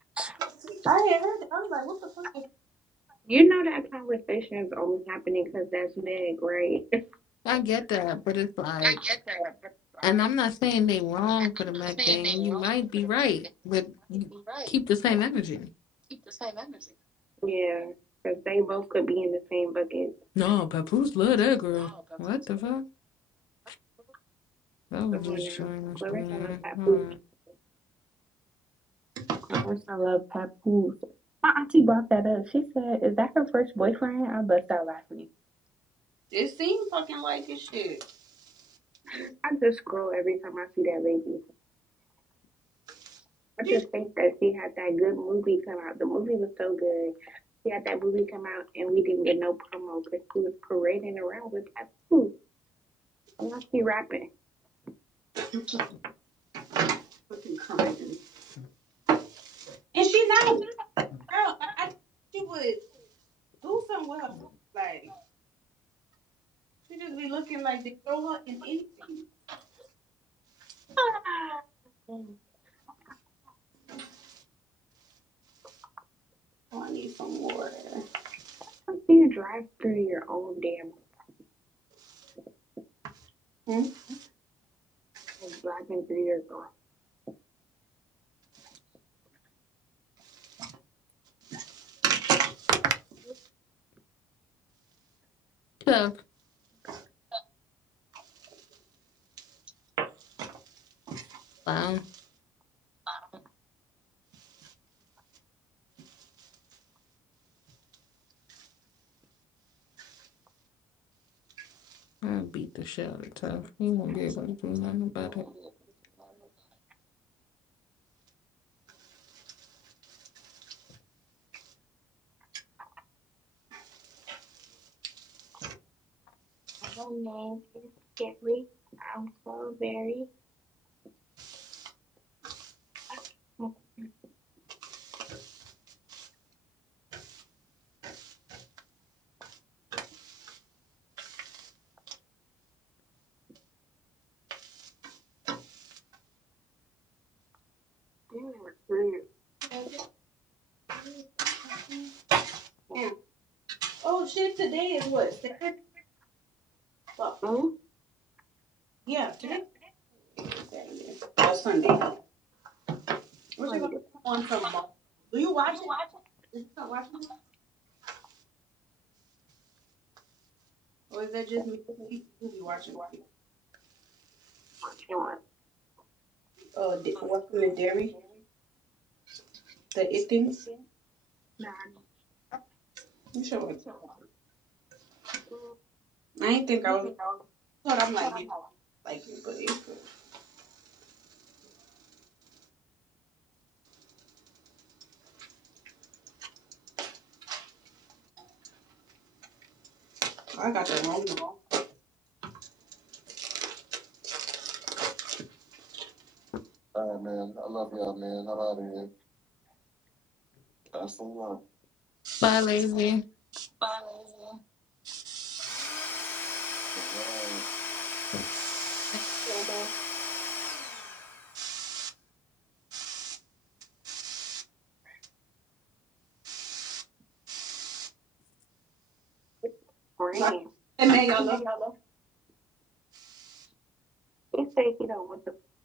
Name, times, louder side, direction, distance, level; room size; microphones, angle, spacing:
voice 1, 0.4-2.4 29.2-29.7 36.3-38.2 39.1-39.3 42.9-43.2 43.6-43.8 55.3-55.9 56.5-58.6 59.1-60.6 61.3-61.9 62.3-62.8 63.6-64.3 64.7-65.0 66.9-68.8 69.1-69.2 69.5-69.6 70.9-71.0 73.9-74.4 76.7-78.8 83.7-84.3 85.1-85.6 90.6-90.7 91.5-92.9 96.9-97.0 98.1-98.2 100.0-100.1 100.4-100.6 101.1-101.4 104.6-104.7 108.6-108.7 110.0-110.2 111.6-112.0 120.7-120.8 121.5-121.6 123.7-123.8 124.3-124.4 125.0-125.3 125.6-125.7 126.7-127.0 131.4-131.9 132.4-133.3 134.8-135.6 136.1-136.3 137.1-137.4 138.0-138.6 139.4-139.6 139.9-140.6 141.2-141.7 142.1-142.2 144.5-145.2 145.5-146.0 149.7-150.1 150.9-152.7 152.9-153.1 153.8-155.7 157.1-157.4 159.1-159.6 160.4-162.2 162.9-163.2 163.6-163.9 164.2-164.8 165.3-165.9 166.5-167.3 168.0-168.2 171.1-171.8 172.1-173.0 174.8-174.9 176.7-178.2 179.3-179.4 179.9-180.7 183.3-183.8 185.2-185.4 186.4-187.1 187.8-188.4 189.0-190.4 195.4-195.5 197.0-197.2 197.5-197.7 200.2-201.4 201.7-201.9 202.4-202.5 203.3-205.4 205.9-206.1 212.2-212.7 213.5-213.7 215.0-216.1 218.5-219.7 221.5-222.1 222.9-223.4 224.0-224.6 226.4-227.0 227.5-228.1 230.3-230.5 231.0-231.6 233.1-233.7, right 6 dB, 70° right, 0.6 m, -31 dB
voice 2, 3.3-7.0 8.8-9.5 10.0-10.3 11.4-11.5 11.9-12.6 13.2-13.3 14.3-14.7 15.1-15.2 16.4-16.7 17.4-17.9 18.2-20.1 21.8-21.9 25.1-25.7 26.0-27.0 29.5-30.9 31.4-35.3 39.1-41.4 43.6-47.4 47.6-50.0 50.3-51.8 52.1-52.3 53.4-54.3 55.7-55.8 60.3-60.7 71.0-71.6 72.1-72.3 78.9-80.9 84.1-84.2 85.4-86.7 103.1-103.2 115.2-115.5 126.8-127.6 128.2-128.6 129.0-130.3 133.1-133.2 133.6-133.7 134.0-134.1 148.3-149.2 152.9-153.0 157.4-157.7 159.4-159.6 162.0-162.1 163.7-164.0 164.6-164.7 165.7-166.1 172.0-172.1 173.0-173.1 174.8-175.4 177.2-177.3 180.7-180.8 181.6-181.9 183.9-184.0 185.5-185.7 186.9-187.4 188.2-188.7 201.4-201.6 206.9-209.1 210.9-211.6 213.8-214.5 217.0-217.6 219.5-219.9 222.0-222.1 230.2-230.7 231.4-231.9 234.5-235.4, right 2 dB, 15° right, 0.4 m, -28 dB
voice 3, 7.5-9.0 10.0-14.3 14.7-15.7 20.4-21.9 22.2-22.9 23.7-23.8 24.9-27.1 58.6-58.7 64.3-64.4 95.9-96.1 101.7-102.0 112.2-115.4 212.4-213.2 218.3-218.4, left 9 dB, 80° left, 0.4 m, -28 dB
Domestic sounds home sounds / Tools, 215.6-221.7, left 4 dB, 30° left, 0.7 m, -35 dB
2.4 x 2.2 x 2.3 m
cardioid pair, 110°, 7 cm